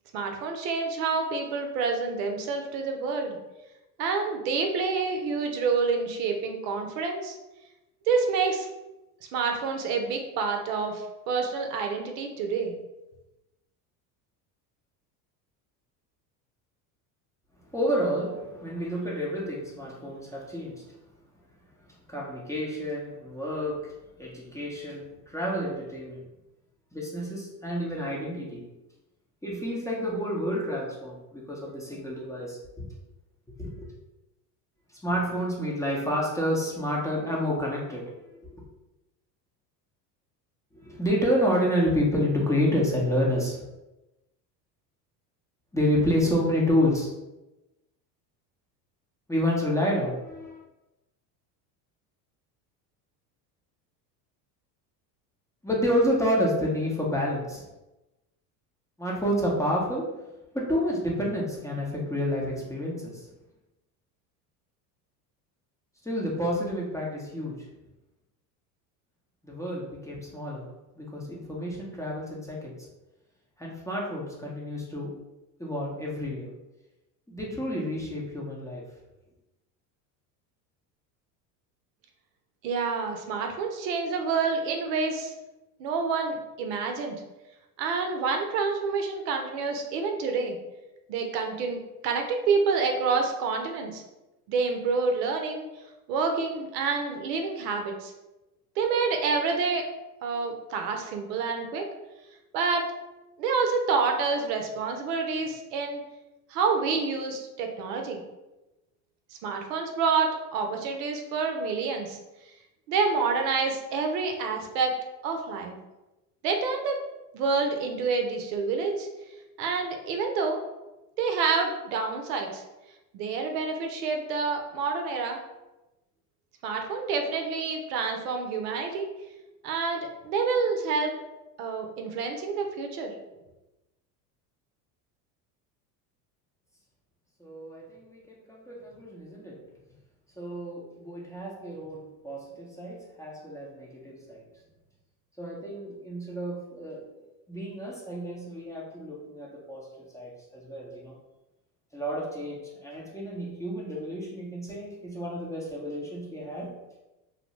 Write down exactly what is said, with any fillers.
Smartphones change how people present themselves to the world, and they play a huge role in shaping confidence. This makes smartphones a big part of personal identity today. Overall, when we look at everything, smartphones have changed. Communication, work, education, travel, entertainment, businesses, and even identity. It feels like the whole world transformed because of this single device. Smartphones made life faster, smarter, and more connected. They turn ordinary people into creators and learners. They replace so many tools we once relied on. But they also taught us the need for balance. Smartphones are powerful, but too much dependence can affect real life experiences. Still, the positive impact is huge. The world became smaller because information travels in seconds, and smartphones continues to evolve every day. They truly reshape human life. Yeah, smartphones change the world in ways no one imagined. And one transformation continues even today. They continue, connected people across continents. They improved learning, working, and living habits. They made everyday uh, tasks simple and quick, but they also taught us responsibilities in how we used technology. Smartphones brought opportunities for millions. They modernized every aspect of life. They turned the world into a digital village, and even though they have downsides, their benefits shape the modern era. Smartphone definitely transform humanity, and they will help uh, influencing the future. So I think we can come to a conclusion, isn't it? So bo- it has their own positive sides as well as negative sides. So I think instead of uh, being us, I guess we have to looking at the positive sides as well. You know, a lot of change, and it's been a human revolution. You can say it's one of the best evolutions we had.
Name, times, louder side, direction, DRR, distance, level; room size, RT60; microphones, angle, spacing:
voice 1, 0.1-3.4 4.0-7.4 8.1-8.7 9.3-12.7 82.6-85.3 85.8-87.2 87.8-90.6 91.1-94.0 94.5-95.6 96.1-98.1 98.8-99.9 100.2-101.9 102.5-102.9 103.4-106.0 106.5-108.2 109.4-112.2 112.9-115.0 115.2-115.7 116.4-117.0 117.3-119.1 119.6-120.6 121.2-122.6 123.1-125.4 126.6-129.1 129.6-131.1 131.6-133.1, right 4 dB, 80° right, 3 dB, 0.6 m, -28 dB
voice 2, 17.7-20.9 21.9-23.9 24.2-26.2 26.9-28.7 29.4-32.8 33.6-33.9 34.9-38.5 40.7-43.7 45.7-47.1 49.3-50.6 55.6-57.7 59.0-60.1 60.5-63.3 66.0-67.5 69.4-70.6 71.0-72.9 73.6-75.1 75.6-76.5 77.3-78.8 137.4-139.6 140.4-144.4 145.4-147.0 147.5-151.2 151.9-156.7, equal, 5° left, -4 dB, 0.6 m, -29 dB
2.7 x 2.0 x 3.0 m, 1.0 s
hypercardioid pair, 85°, 48 cm